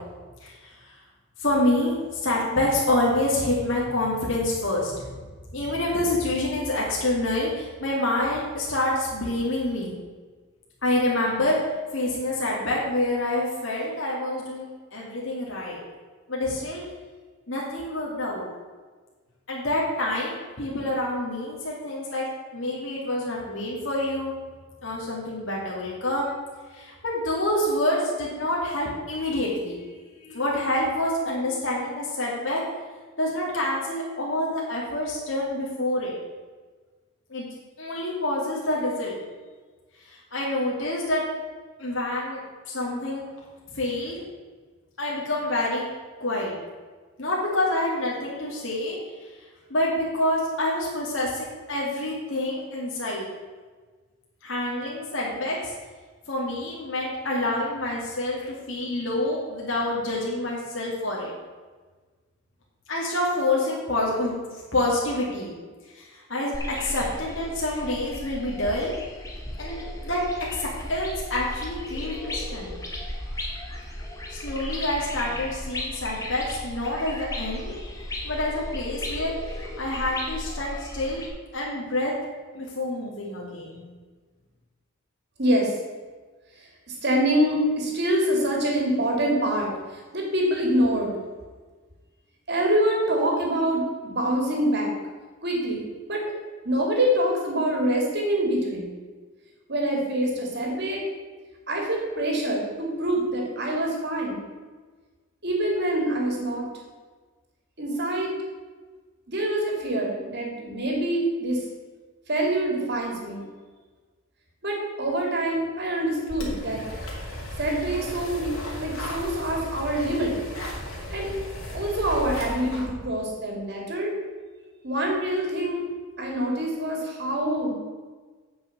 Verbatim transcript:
For me, setbacks always hit my confidence first. Even if the situation is external, my mind starts blaming me. I remember facing a setback where I felt I was doing everything right, but still nothing worked out. At that time, people around me said things like maybe it was not made for you or something better will come. But those words did not help immediately. What helped was understanding a setback does not cancel all the efforts done before it. It only pauses the result. I noticed that when something failed, I become very quiet. Not because I had nothing to say, but because I was processing everything inside. Handling setbacks for me meant allowing myself to feel low without judging myself for it. I stopped forcing pos- positivity. I accepted that some days will be dull, and that acceptance actually gave me strength. Slowly, I started seeing setbacks not as the end, but as a place where I had to stand still and breathe before moving again. Yes, standing still is such an important part that people ignore. Everyone talk about bouncing back quickly, but nobody talks about resting in between. When I faced a setback, I felt pressure to prove that I was fine, even when I was not. Inside, there was a fear that maybe this failure defines me. But over time, I understood that setbacks show, like, shows us our limit and also our ability to cross them later. One real thing I noticed was how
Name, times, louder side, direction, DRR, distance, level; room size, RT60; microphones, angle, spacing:
voice 1, 1.4-5.1 5.5-9.9 10.8-11.6 11.9-15.8 16.3-16.8 17.5-18.4 19.5-22.3 22.5-24.3 24.8-26.4 26.7-29.8 30.2-32.6 33.2-36.1 37.3-37.5 37.8-39.2 40.1-41.2 41.8-42.4 42.7-43.2 43.7-44.2 45.0-45.8 46.2-46.5 47.2-49.0 49.7-53.3 54.4-55.7 56.3-61.3 62.9-64.4 64.7-65.5 65.9-68.9 69.6-70.2 70.5-72.7 74.3-77.7 78.2-81.2 81.5-82.1 82.5-83.8, left 1 dB, 60° left, -4 dB, 2.4 m, -27 dB
sound 1, 66.5-81.3, left 1 dB, 15° left, 1.5 m, -35 dB
voice 2, 85.4-85.7 86.6-89.7 90.1-91.2 92.5-94.9 95.4-96.2 96.6-98.9 99.7-101.0 101.7-104.4 105.4-106.7 107.8-108.3 109.3-111.6 112.3-113.5 114.6-116.8 117.6-118.5 118.8-120.3 121.1-121.3 121.7-124.1 124.8-125.9 126.2-127.7, right 1 dB, 50° right, 0 dB, 2.7 m, -25 dB
sound 2, 116.3-122.9, left 1 dB, 75° left, 2.7 m, -35 dB
9.7 x 6.0 x 7.9 m, 1.4 s
head